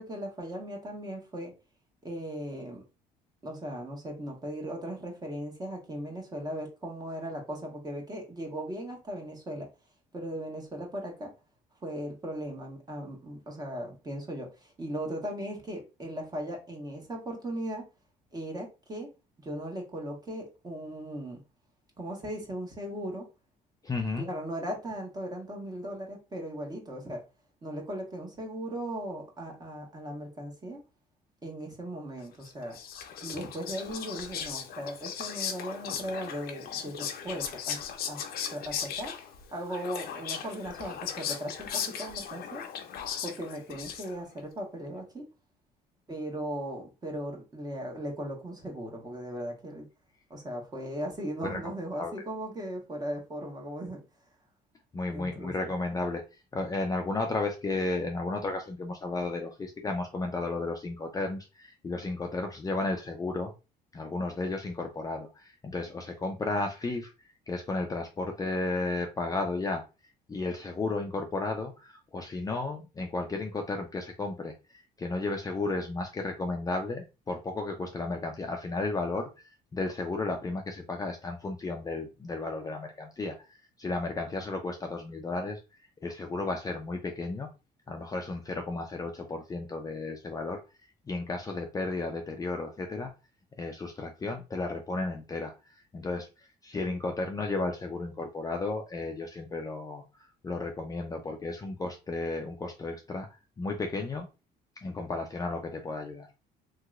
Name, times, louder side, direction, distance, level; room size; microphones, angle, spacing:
voice 1, 0.0-1.5 2.0-2.8 3.4-9.7 10.1-11.3 11.8-17.9 18.3-19.1 19.4-21.4 22.0-23.2 24.2-27.2 27.6-30.8 31.4-32.8 33.2-37.8 38.1-38.2 38.5-39.1 39.5-42.6 43.2-45.2 46.1-49.8 50.3-54.0 55.1-55.7, right 1 dB, 25° right, 1.2 m, -38 dB
voice 2, 23.8-24.3 51.4-51.6 52.0-52.1 54.9-56.2 56.5-63.5 63.9-67.1 67.5-69.8 70.3-79.3 79.7-83.4 83.8-85.6 86.0-87.5 87.9-90.6 91.1-93.1 93.6-95.5 95.9-100.0 100.4-103.3 103.6-104.3 104.8-106.3, left 3 dB, 20° left, 0.5 m, -33 dB
Whispering, 32.4-44.4, left 8 dB, 65° left, 0.6 m, -37 dB
3.0 x 2.9 x 2.4 m
cardioid pair, 110°, 17 cm